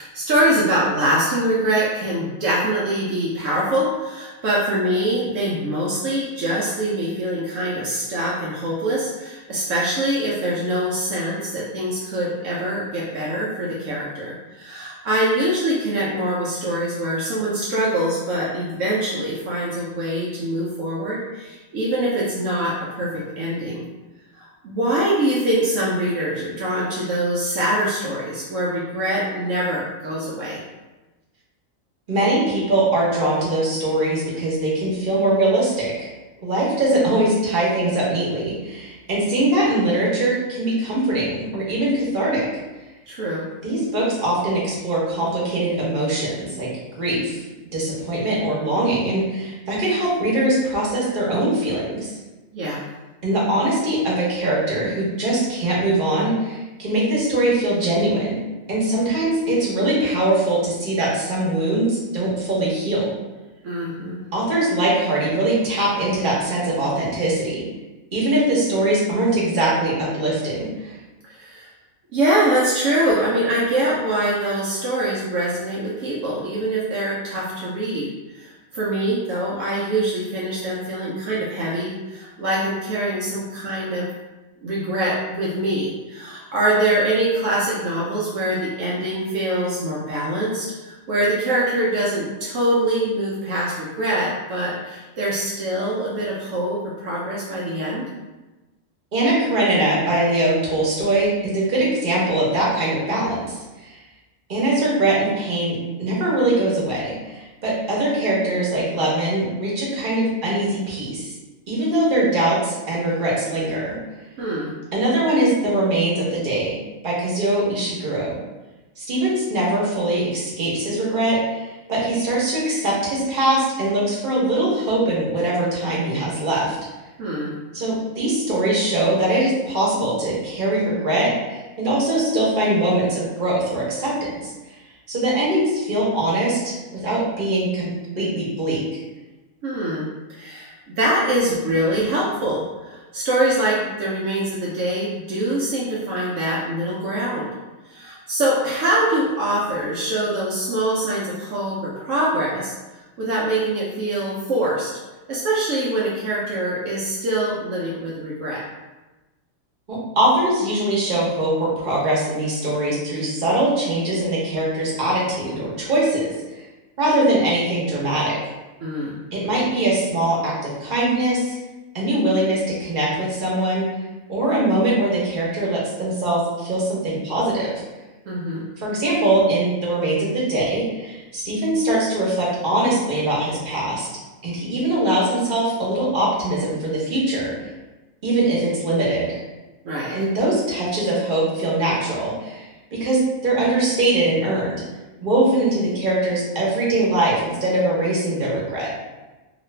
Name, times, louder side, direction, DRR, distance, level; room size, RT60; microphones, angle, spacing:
voice 1, 0.0-23.8 24.3-30.6 43.1-43.4 52.5-52.8 63.6-64.2 71.3-71.7 72.1-78.1 78.3-84.1 84.6-98.1 114.4-114.7 127.2-127.5 139.6-147.5 147.9-152.7 153.2-154.9 155.3-158.6 168.8-169.2 178.3-178.6 189.8-190.1, right 1 dB, 75° right, -5 dB, 0.9 m, -24 dB
voice 2, 32.1-36.1 36.4-42.5 43.6-46.7 47.0-47.4 47.7-52.1 53.2-58.4 58.7-63.0 64.3-67.6 68.1-70.9 99.1-103.5 103.8-104.0 104.5-111.3 111.7-114.0 114.9-116.8 117.0-118.4 119.0-126.8 127.7-134.3 135.1-137.9 138.2-139.0 159.9-166.3 167.0-168.4 169.3-171.5 171.9-173.9 174.3-177.8 178.8-184.1 184.4-187.5 188.2-189.4 190.1-194.8 195.2-198.9, right 1 dB, 40° right, -6 dB, 1.0 m, -21 dB
2.9 x 2.4 x 3.2 m, 1.1 s
omnidirectional pair, 1.4 m